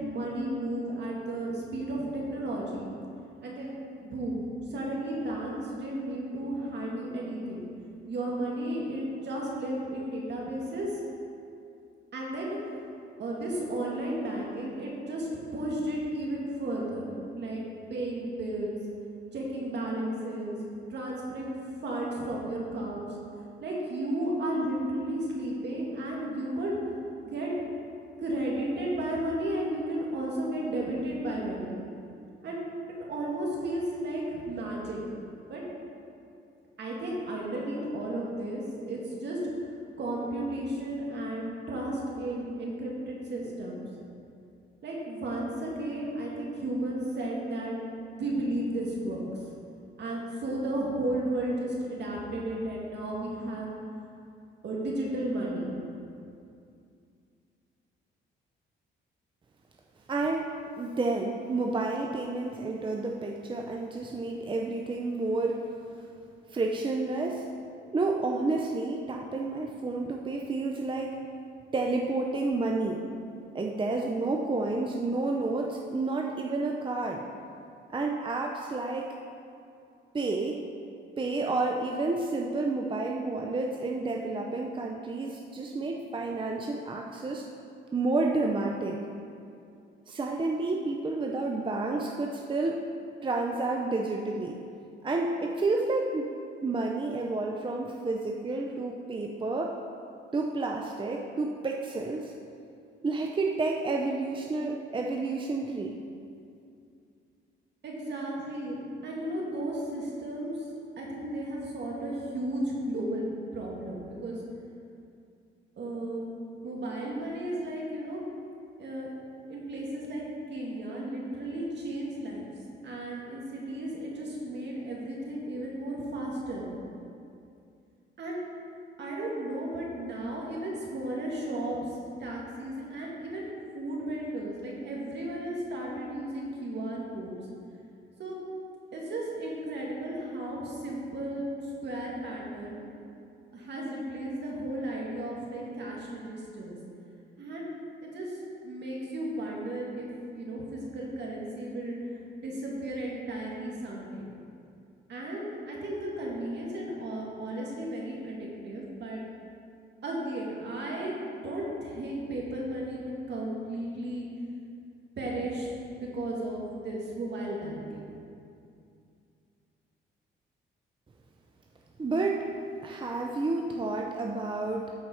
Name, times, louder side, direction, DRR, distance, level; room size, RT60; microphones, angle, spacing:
voice 1, 0.0-2.9 3.4-4.4 4.7-7.6 8.1-10.9 12.1-12.6 13.2-17.1 17.3-17.6 17.9-18.8 19.3-20.6 20.9-21.5 21.8-23.1 23.6-26.7 27.2-27.5 28.2-31.8 32.4-32.7 33.1-35.0 35.5-35.6 36.8-39.4 40.0-43.8 44.8-47.7 48.1-49.2 50.0-53.7 54.6-55.8 107.8-108.8 109.0-110.6 111.0-113.3 113.5-114.4 115.8-116.2 116.6-118.2 118.8-119.1 119.5-120.2 120.5-122.5 122.8-126.7 128.2-128.4 129.0-131.8 132.2-133.5 133.7-137.4 138.2-138.4 138.9-141.5 141.8-142.8 143.5-146.8 147.4-147.7 148.0-148.4 148.6-154.2 155.1-159.2 160.0-164.3 165.2-165.7 166.0-168.1 173.6-173.7, right 1 dB, 60° right, -3 dB, 2.2 m, -34 dB
voice 2, 60.1-60.5 60.8-65.6 66.5-67.4 67.9-71.2 71.7-73.0 73.5-77.2 77.9-79.1 80.1-80.6 81.2-87.5 87.9-89.0 90.1-92.8 93.2-94.6 95.0-96.3 96.6-99.7 100.3-102.3 103.0-106.0 172.0-172.5 172.8-174.9, right 3 dB, 25° right, 1 dB, 0.6 m, -30 dB
13.5 x 4.7 x 4.5 m, 2.5 s
cardioid pair, 90°, 20 cm